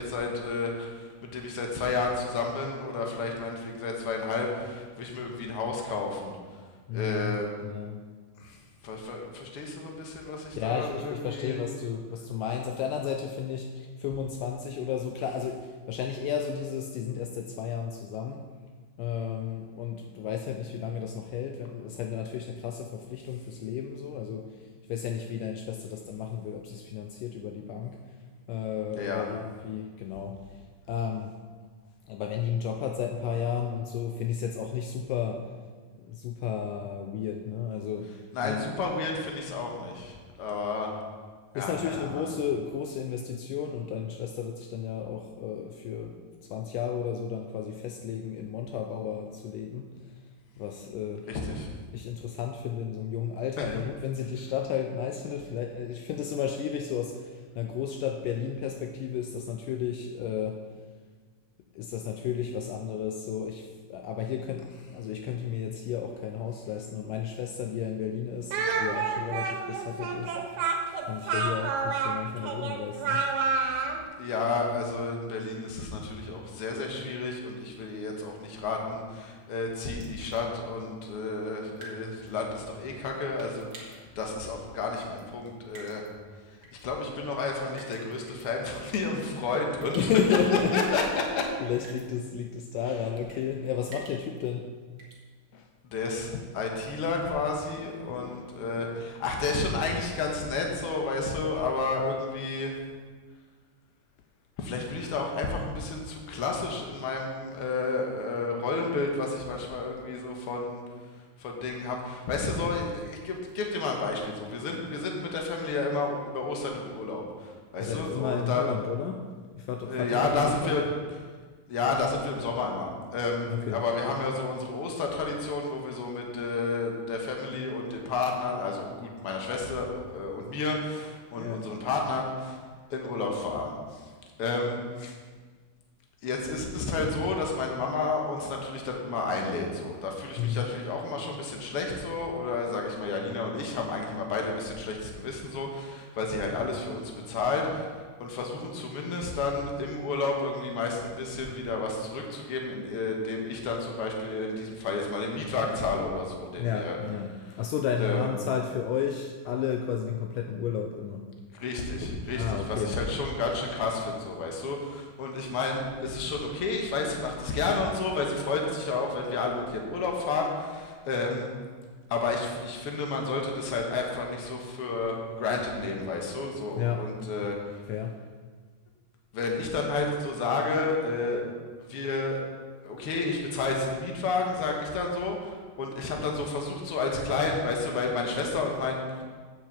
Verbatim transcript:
Seit, äh, mit dem ich seit zwei Jahren zusammen bin oder vielleicht meinetwegen seit zweieinhalb, will ich mir irgendwie ein Haus kaufen. Äh, ver ver verstehst du so ein bisschen, was ich ja, da ich, ich, ich verstehe, was du, was du meinst. Auf der anderen Seite finde ich fünfundzwanzig oder so, klar, also wahrscheinlich eher so dieses, die sind erst seit zwei Jahren zusammen ähm, und du weißt halt nicht, wie lange das noch hält. Das ist halt natürlich eine krasse Verpflichtung fürs Leben so, also ich weiß ja nicht, wie deine Schwester das dann machen will, ob sie es finanziert über die Bank. Äh, ja. Wie, genau. Ähm, aber wenn die einen Job hat seit ein paar Jahren und so, finde ich es jetzt auch nicht super, super weird, ne? Also, nein, super weird finde ich es auch nicht. Aber ist ja, natürlich ja, eine große, große Investition und deine Schwester wird sich dann ja auch äh, für zwanzig Jahre oder so dann quasi festlegen, in Montabaur zu leben. Was äh, Richtig. ich interessant finde in so einem jungen Alter. Wenn sie die Stadt halt nice findet, vielleicht, ich finde es immer schwierig, so aus einer Großstadt Berlin-Perspektive ist das natürlich, äh, ist das natürlich was anderes. So ich, aber hier könnte, also ich könnte mir jetzt hier auch kein Haus leisten und meine Schwester, die ja in Berlin ist, die ja auch schon relativ besattet ist, kann ich ja hier nicht mehr leisten. Ja, also in Berlin ist es natürlich auch sehr, sehr schwierig und ich will ihr jetzt auch nicht raten, äh, zieh in die Stadt und äh, Land ist doch eh kacke, also das ist auch gar nicht mein Punkt. Äh, ich glaube, ich bin noch einfach nicht der größte Fan von ihrem Freund. Und vielleicht liegt es, liegt es daran, okay. Ja, was macht der Typ denn? Der ist ITler quasi und äh, ach, der ist schon eigentlich ganz nett so, weißt du, aber irgendwie vielleicht bin ich da auch einfach ein bisschen zu klassisch in meinem äh, äh, Rollenbild, was ich manchmal irgendwie so von, von Dingen habe. Weißt du, so, ich, ich gebe geb dir mal ein Beispiel. So. Wir, sind, wir sind mit der Familie ja immer über Ostern im Urlaub. Weißt ja, du, so, da, Urlaub, oder? Ich fand, fand ja, da sind wir, ja, da sind wir im Sommer immer. Ähm, okay. Aber wir haben ja so unsere Ostertradition, wo wir so mit äh, der Family und den Partnern, also gut, meiner Schwester äh, und mir und ja. unseren Partnern in Urlaub fahren. Ähm, jetzt ist es halt so, dass meine Mama uns natürlich dann immer einlädt. So. Da fühle ich mich natürlich auch immer schon ein bisschen schlecht so. Oder sage ich mal, ja, Lina und ich haben eigentlich mal beide ein bisschen schlechtes Gewissen so, weil sie halt alles für uns bezahlt und versuchen zumindest dann im Urlaub irgendwie meist ein bisschen wieder was zurückzugeben, indem ich dann zum Beispiel in diesem Fall jetzt mal den Mietwagen zahle oder so. Den ja, wir, ja. Achso, deine Mama zahlt für euch alle quasi den kompletten Urlaub immer. Richtig, richtig, ah, okay. Was ich halt schon ganz schön krass finde, so, weißt du. Und ich meine, es ist schon okay, ich weiß, sie macht das gerne und so, weil sie freut sich ja auch, wenn wir alle mit ihr in Urlaub fahren. Ähm, aber ich, ich finde, man sollte das halt einfach nicht so für granted nehmen, weißt du. So. Ja. Und äh, ja. wenn ich dann halt so sage, äh, wir, okay, ich bezahle jetzt den Mietwagen, sage ich dann so. Und ich habe dann so versucht, so als Klein, weißt du, weil meine Schwester und mein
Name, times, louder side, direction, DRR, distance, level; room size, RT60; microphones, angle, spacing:
voice 1, 0.0-6.4 6.9-7.5 8.4-8.6 8.8-11.6 29.0-29.2 38.3-40.9 41.5-42.2 51.3-51.7 53.6-53.7 74.2-86.0 86.8-90.0 90.5-91.0 91.3-91.5 95.9-96.3 96.5-102.7 104.6-110.8 111.4-118.7 119.9-120.8 121.7-132.6 132.9-133.8 134.4-135.1 136.2-147.9 148.2-157.0 158.0-158.3 161.5-171.5 172.1-177.6 179.3-181.4 181.8-182.4 182.8-189.2, left 3 dB, 60° left, 1 dB, 1.5 m, -31 dB
voice 2, 6.9-8.0 10.6-18.4 19.0-28.0 28.5-31.3 32.1-35.5 36.0-38.2 38.4-38.7 41.6-49.9 50.6-51.2 51.9-60.6 61.8-70.4 71.1-73.3 89.9-91.2 91.6-94.7 95.5-95.7 96.3-96.4 98.2-98.4 117.8-119.2 119.6-120.9 123.5-123.8 131.4-131.6 140.4-140.7 156.6-161.3 162.3-163.0 176.8-177.1 177.4-177.5 177.9-178.2, left 8 dB, 90° left, 3 dB, 1.9 m, -32 dB
Speech, 68.5-74.0, right 5 dB, 90° right, 3.0 m, -29 dB
Dripping tap into sink (slowly), 79.9-80.4 81.7-82.0 82.3-82.4 83.4-84.0 85.0-85.2 85.7-86.1 86.6-86.8 87.8-88.5 89.8-90.2 90.5-90.6 91.6-92.1 93.3-94.5 95.0-95.2, right 2 dB, 45° right, 1.6 m, -47 dB
8.3 x 6.2 x 7.4 m, 1.5 s
omnidirectional pair, 4.4 m